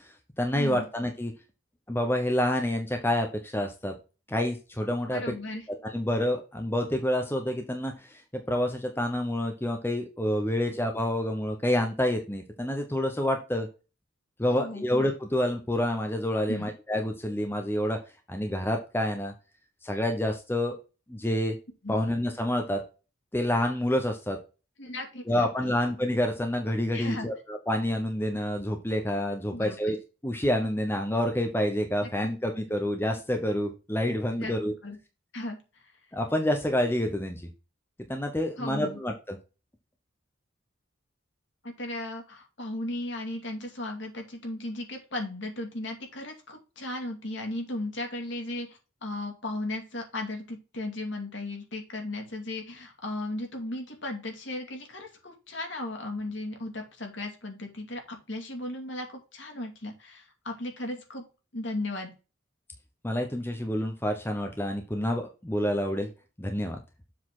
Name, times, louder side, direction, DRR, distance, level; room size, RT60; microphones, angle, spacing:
voice 1, 0.4-1.3 1.9-3.9 4.3-5.2 5.8-8.2 8.5-13.7 14.4-18.0 18.3-19.3 19.8-20.7 21.1-21.6 21.9-22.8 23.3-24.4 25.3-30.0 30.2-34.7 36.1-37.4 38.1-39.4 63.0-66.1 66.4-66.8, left 1 dB, 10° left, 4 dB, 0.8 m, -28 dB
voice 2, 5.1-5.6 14.4-14.9 16.5-16.7 21.8-22.0 24.8-25.7 26.9-27.3 29.5-29.9 32.0-32.1 34.3-34.5 34.8-35.0 35.3-35.6 38.6-39.0 41.6-61.2 61.5-62.1, left 1 dB, 60° left, 3 dB, 2.4 m, -36 dB
7.4 x 4.2 x 6.0 m, 0.31 s
head